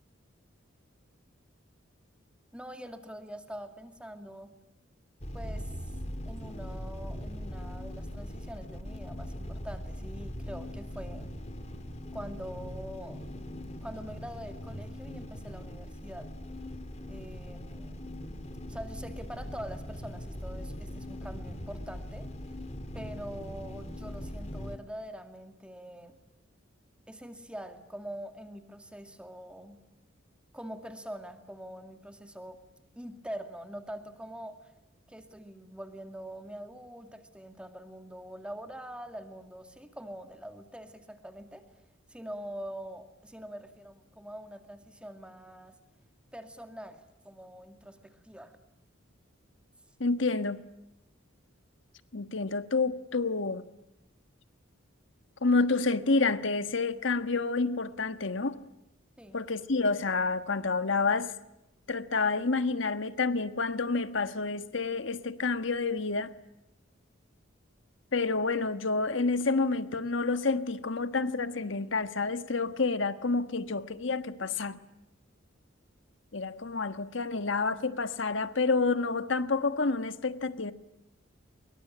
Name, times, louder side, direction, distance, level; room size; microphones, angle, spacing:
voice 1, 2.5-4.5 5.3-5.9 6.3-11.3 12.1-13.3 13.8-16.3 17.1-18.1 18.7-22.5 22.9-26.1 27.1-29.8 30.5-32.6 33.0-34.7 35.1-41.6 42.1-45.7 46.3-48.5 59.2-59.4, equal, 5° right, 2.2 m, -44 dB
sound 1, 5.2-24.8, left 1 dB, 35° left, 2.2 m, -40 dB
voice 2, 50.0-50.6 52.1-53.7 55.4-58.6 59.3-61.3 61.9-66.3 68.1-74.8 76.3-80.7, left 3 dB, 65° left, 1.4 m, -29 dB
25.0 x 23.0 x 9.8 m
head